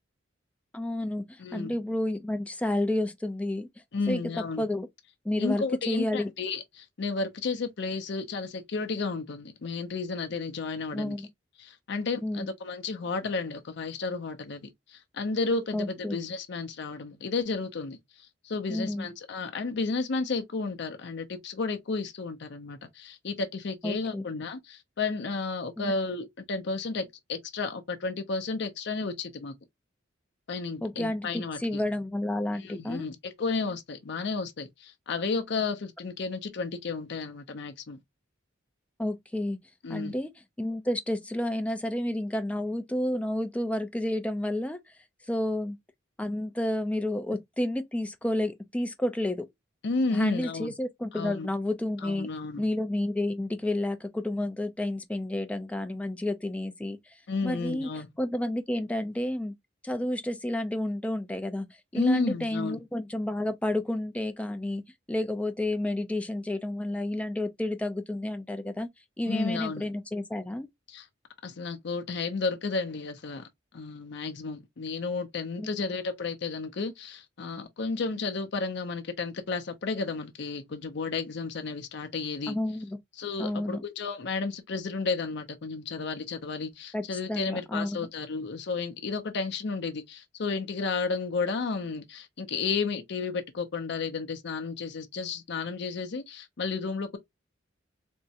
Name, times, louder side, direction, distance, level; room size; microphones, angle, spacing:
voice 1, 0.7-3.7 4.1-4.9 5.2-6.3 10.9-11.3 12.2-12.5 15.7-16.2 18.7-19.1 23.8-24.2 25.8-25.9 30.8-33.1 39.0-39.6 39.9-40.3 40.6-44.8 45.3-45.8 46.2-49.5 50.1-52.3 52.6-57.0 57.4-57.9 58.2-59.5 59.8-61.7 61.9-64.8 65.1-68.9 69.2-70.7 75.6-75.8 82.5-83.0 83.4-83.8 86.9-87.0 87.3-88.0, left 1 dB, 5° left, 0.4 m, -30 dB
voice 2, 1.4-1.8 3.9-4.7 5.4-11.1 11.6-18.0 18.4-29.5 30.5-31.6 32.6-38.0 39.8-40.2 49.8-50.7 51.1-51.5 52.0-52.6 57.3-58.1 61.9-62.8 69.3-69.8 70.9-71.0 71.4-73.5 73.7-82.6 83.2-97.2, left 4 dB, 60° left, 0.5 m, -32 dB
3.5 x 2.0 x 2.7 m
head